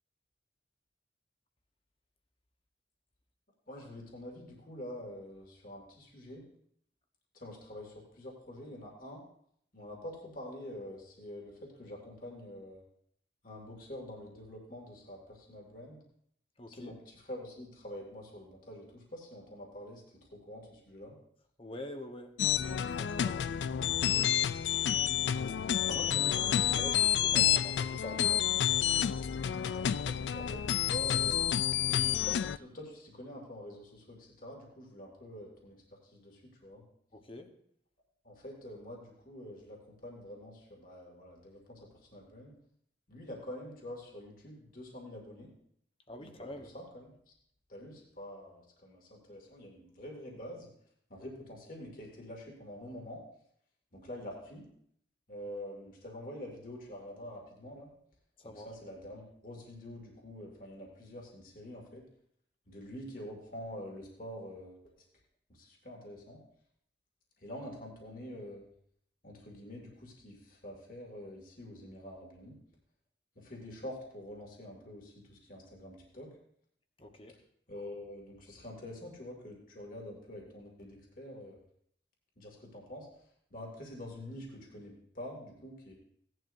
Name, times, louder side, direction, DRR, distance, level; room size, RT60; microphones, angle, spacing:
voice 1, 3.7-6.4 7.3-9.2 9.7-12.8 13.4-16.0 16.7-21.2 25.9-26.4 29.7-31.5 32.2-35.8 36.0-36.8 38.2-42.5 43.1-45.5 46.2-47.1 47.7-50.7 51.1-53.2 53.9-54.6 55.3-57.9 58.4-62.0 62.7-64.9 65.5-66.4 67.4-68.6 69.2-72.6 73.4-76.3 77.7-81.6 82.4-83.1 83.5-85.9, left 1 dB, 50° left, -1 dB, 2.3 m, -46 dB
voice 2, 16.6-17.0 21.6-23.5 26.7-28.4 37.1-37.5 46.1-46.7 58.4-58.7 77.0-77.4, left 1 dB, 30° left, 6 dB, 1.1 m, -45 dB
sound 1, 22.4-32.6, left 10 dB, 70° left, 0.3 m, -29 dB
17.0 x 11.0 x 2.6 m, 0.68 s
head